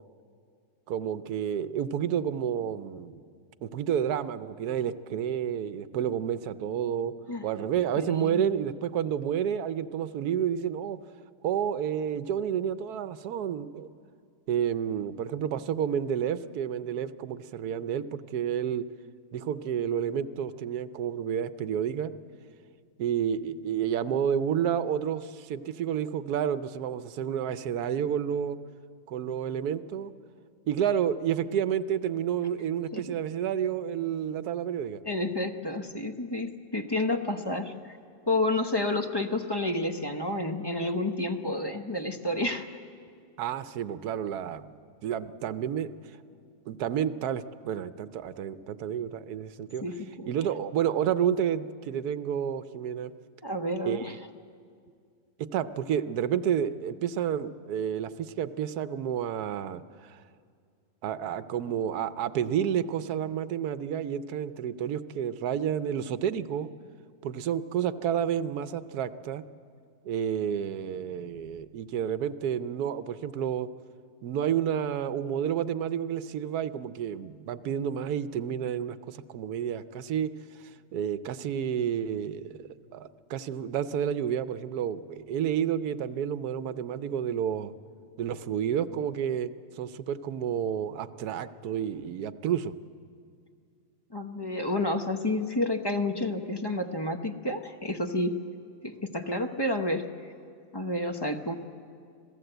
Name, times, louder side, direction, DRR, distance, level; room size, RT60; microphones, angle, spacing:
voice 1, 0.9-3.2 3.6-7.1 7.4-11.0 11.4-13.9 14.5-18.8 19.3-22.1 23.0-28.6 29.1-30.1 30.7-35.0 43.4-44.7 45.0-45.9 46.7-49.8 50.3-53.1 53.9-54.2 55.4-60.2 61.0-66.7 67.2-69.4 70.0-73.7 74.2-80.3 80.6-87.7 88.2-92.7, right 9 dB, 80° right, 13 dB, 1.2 m, -30 dB
voice 2, 8.0-8.5 32.9-33.0 35.0-38.0 38.3-42.7 49.8-50.3 53.4-54.1 94.1-98.4 98.8-100.1 100.7-101.5, left 2 dB, 20° left, 5 dB, 0.8 m, -30 dB
26.5 x 16.0 x 7.9 m, 2.3 s
omnidirectional pair, 1.7 m